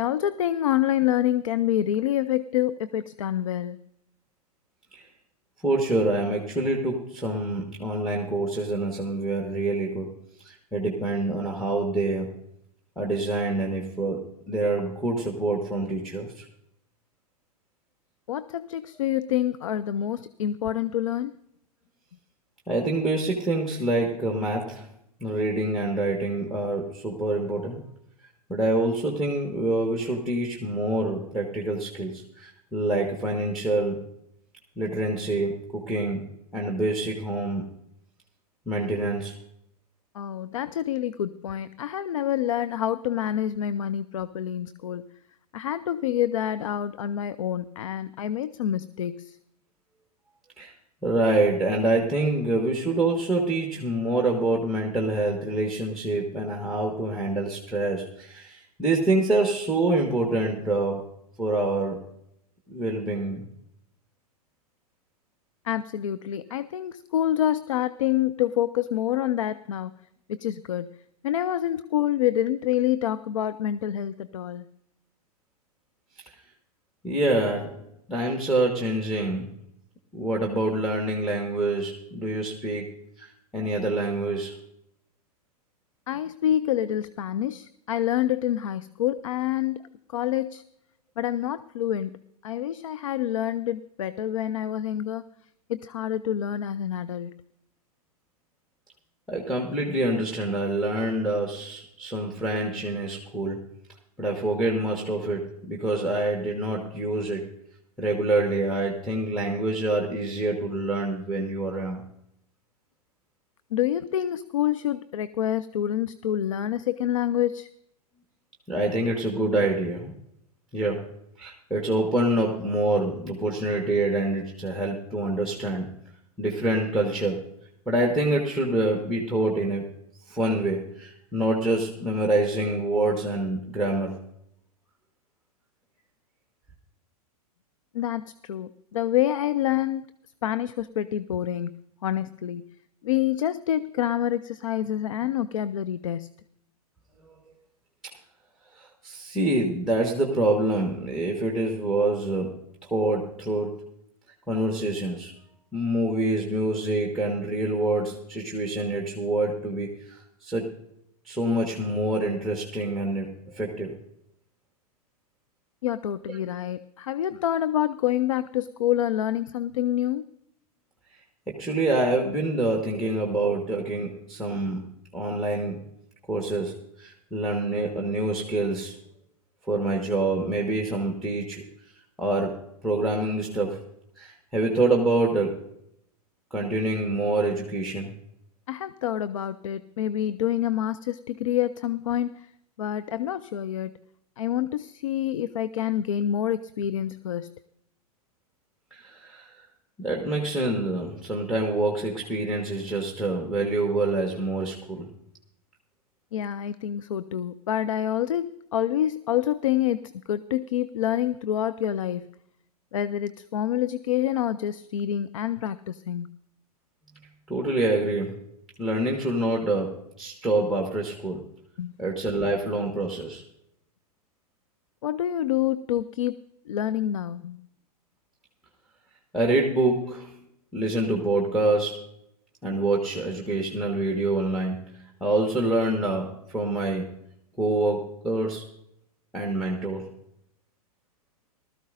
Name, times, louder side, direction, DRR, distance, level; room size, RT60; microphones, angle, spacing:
voice 1, 0.0-3.8 18.3-21.3 40.1-45.1 45.5-49.4 65.6-70.0 70.3-70.9 71.2-74.6 86.1-90.6 91.2-95.3 95.7-97.3 113.7-117.7 137.9-140.1 140.4-142.7 143.0-146.3 165.8-170.3 188.7-192.5 192.8-194.0 194.4-197.5 206.3-212.3 212.9-216.3 221.8-222.0 225.0-227.7, left 11 dB, 55° left, 15 dB, 0.4 m, -27 dB
voice 2, 5.6-10.1 10.4-12.3 13.0-16.4 22.7-24.9 25.2-27.8 28.5-34.1 34.8-36.2 36.5-37.6 38.7-39.4 50.6-50.7 51.0-61.0 61.4-62.0 62.7-63.4 76.3-76.4 77.0-77.8 78.1-79.5 80.1-82.9 83.2-84.6 99.3-103.6 104.2-107.5 108.0-112.0 118.7-120.1 120.7-125.9 126.4-127.4 127.9-129.9 130.3-134.2 147.2-147.3 148.7-152.5 152.9-153.8 154.5-155.3 155.7-160.7 161.2-163.3 163.5-163.9 171.5-174.8 175.1-175.8 176.3-179.0 179.7-181.6 182.2-183.8 184.2-185.6 186.5-188.1 198.9-199.7 200.0-205.1 217.5-218.4 218.8-221.5 222.0-223.4 229.3-230.3 230.7-232.0 232.6-237.1 237.6-238.6 239.3-240.1, right 2 dB, ahead, 1 dB, 1.4 m, -26 dB
19.0 x 13.0 x 2.6 m, 0.77 s
figure-of-eight pair, 100°, 20 cm